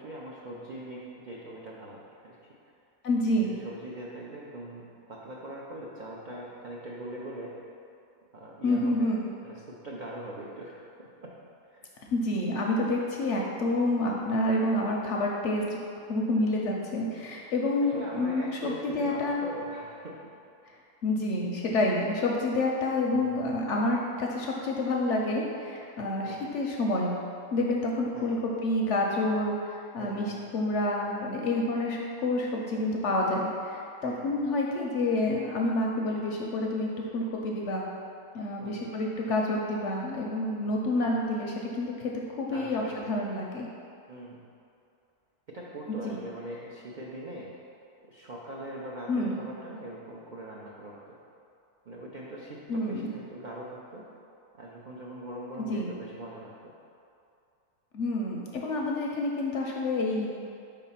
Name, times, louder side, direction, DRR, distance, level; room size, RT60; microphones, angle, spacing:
voice 1, 0.0-2.4 3.3-7.5 8.3-9.1 9.4-11.3 11.7-11.9 17.8-20.2 23.1-23.5 26.2-26.4 28.1-28.4 29.9-30.4 33.9-34.4 38.6-38.9 42.5-43.1 44.1-44.4 45.5-47.5 48.0-51.2 51.9-54.0 54.5-56.7, right 1 dB, 65° right, -5 dB, 0.4 m, -42 dB
voice 2, 3.0-3.5 8.6-9.2 12.1-15.8 16.1-19.4 20.7-20.8 21.0-27.1 27.5-37.8 38.3-43.7 46.0-46.2 49.1-49.4 52.7-53.1 55.7-55.9 57.9-60.4, left 2 dB, 65° left, -1 dB, 0.8 m, -28 dB
4.8 x 3.8 x 5.6 m, 2.5 s
omnidirectional pair, 1.6 m